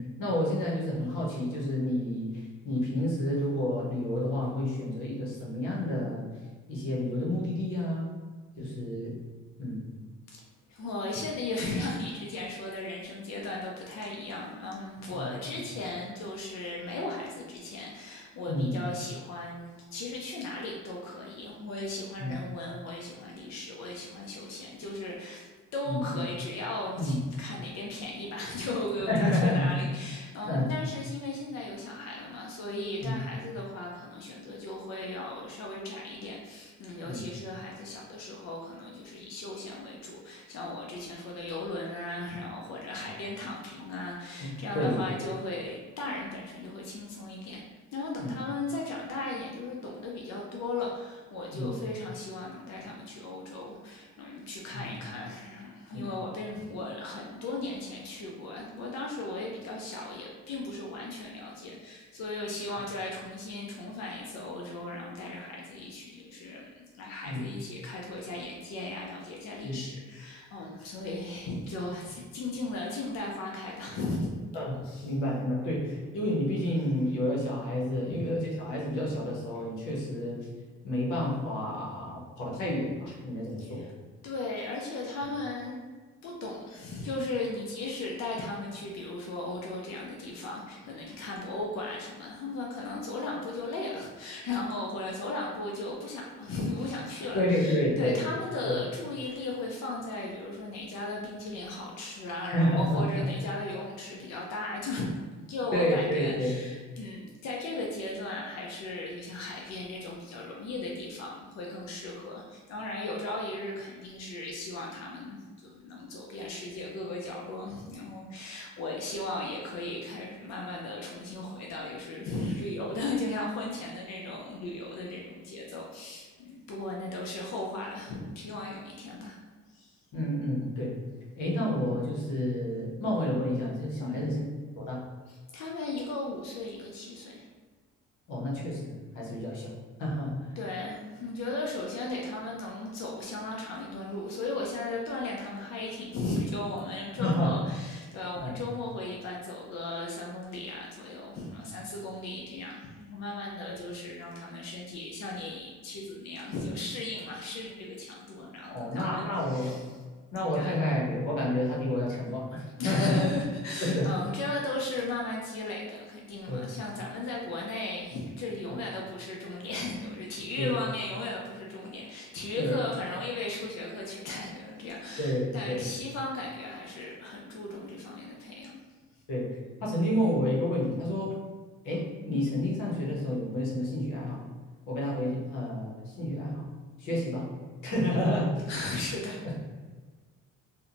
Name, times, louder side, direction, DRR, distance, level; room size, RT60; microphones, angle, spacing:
voice 1, 0.0-6.3 6.7-8.1 8.6-9.2 9.6-9.8 15.1-15.3 18.5-18.8 22.2-22.3 25.9-26.2 27.0-27.2 29.0-29.8 30.4-30.7 33.0-33.2 37.0-37.2 44.4-45.1 48.2-48.3 51.5-51.7 54.7-54.9 55.9-56.1 67.2-67.4 69.6-69.8 74.5-80.4 80.8-83.9 97.3-98.2 98.6-98.8 102.5-103.3 105.7-106.6 130.1-131.0 131.4-134.4 134.8-135.0 138.3-140.4 147.2-147.6 148.3-148.6 153.7-153.8 158.7-159.8 160.3-163.2 163.8-164.1 166.5-166.7 170.6-170.8 172.6-172.8 175.2-175.9 179.3-181.4 181.8-184.4 184.9-186.7 187.0-187.5 187.8-188.6 189.4-189.5, left 1 dB, 90° left, -4 dB, 0.8 m, -30 dB
voice 2, 10.7-47.6 47.9-74.3 74.8-75.1 78.1-78.3 79.0-79.1 83.6-83.9 84.2-85.8 86.2-105.2 105.5-129.4 129.7-130.0 134.0-134.3 135.3-137.5 140.6-159.8 160.5-160.8 162.8-178.8 188.7-189.6, left 2 dB, 60° left, -2 dB, 0.5 m, -37 dB
2.8 x 2.1 x 2.5 m, 1.4 s
cardioid pair, 90°, 30 cm